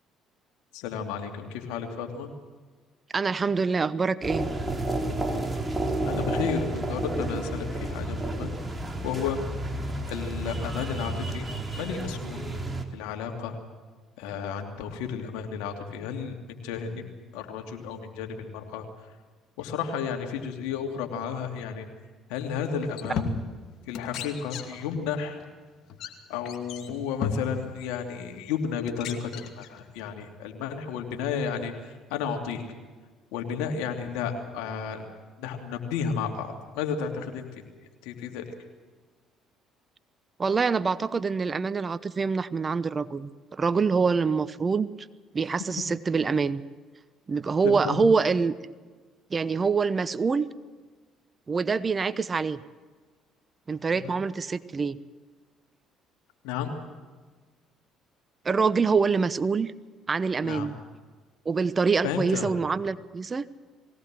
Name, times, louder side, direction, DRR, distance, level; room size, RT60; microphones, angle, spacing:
voice 1, 0.7-2.3 6.0-8.5 9.0-9.4 10.1-11.5 11.8-12.4 12.9-13.6 14.2-17.0 17.3-18.8 19.6-21.9 22.3-23.2 23.9-25.4 26.3-32.6 33.3-35.0 35.4-37.5 38.0-38.4 47.6-48.0 54.0-54.2 56.4-56.8 60.4-60.7 62.0-62.6, left 6 dB, 80° left, 4 dB, 2.8 m, -32 dB
voice 2, 3.1-4.5 40.4-43.3 43.6-44.9 45.3-46.6 47.3-48.5 49.3-50.5 51.5-52.6 53.7-55.0 58.4-59.7 60.1-60.7 61.5-63.6, right 5 dB, 35° right, 16 dB, 0.9 m, -25 dB
sound 1, 4.2-12.9, right 2 dB, 15° right, 3.3 m, -31 dB
sound 2, 22.4-22.5 22.8-23.7 23.9-25.0 25.3-25.4 25.9-26.1 26.5-27.6 28.4-28.5 28.8-30.1, left 5 dB, 65° left, 2.5 m, -34 dB
21.0 x 17.5 x 7.7 m, 1.4 s
supercardioid pair, 65°, 0 cm